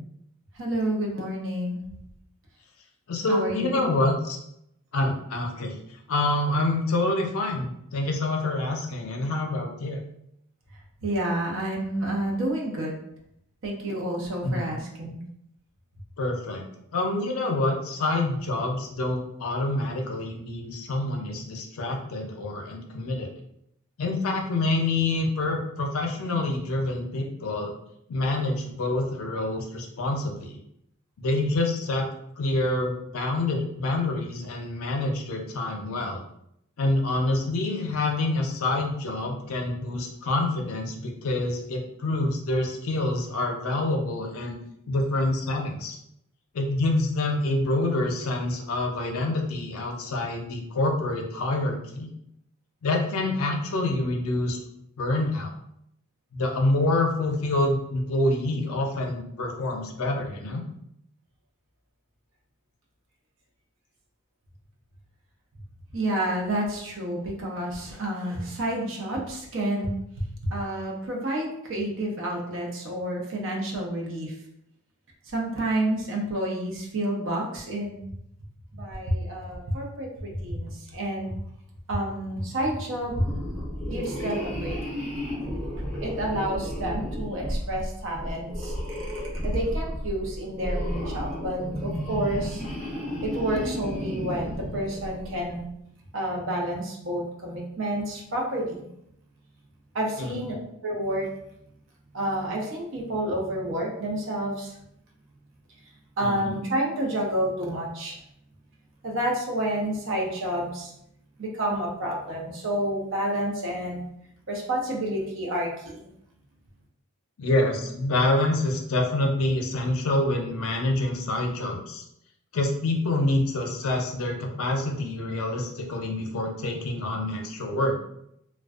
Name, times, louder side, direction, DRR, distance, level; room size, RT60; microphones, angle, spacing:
voice 1, 0.6-1.8 3.3-3.8 11.0-13.0 13.6-15.2 65.9-69.9 70.4-74.3 75.3-78.0 78.7-81.3 81.9-83.2 83.9-84.8 86.0-88.8 89.4-92.6 93.2-95.6 96.1-98.9 99.9-100.6 100.8-101.3 102.1-104.7 106.2-108.2 109.0-110.9 111.4-114.0 114.5-116.1, right 1 dB, 55° right, -1 dB, 0.5 m, -29 dB
voice 2, 3.1-4.4 4.9-5.7 6.1-10.0 14.4-14.7 16.2-16.6 16.9-23.3 24.0-27.7 28.1-30.6 31.2-32.1 32.4-36.2 36.8-44.6 44.9-46.0 46.5-52.1 52.8-54.6 55.0-55.5 56.3-60.6 100.2-100.6 106.2-106.6 117.4-122.0 122.5-128.0, left 2 dB, 70° left, 2 dB, 0.4 m, -27 dB
sound 1, 83.0-95.5, equal, ahead, 0.5 m, -32 dB
2.5 x 2.2 x 2.3 m, 0.77 s
head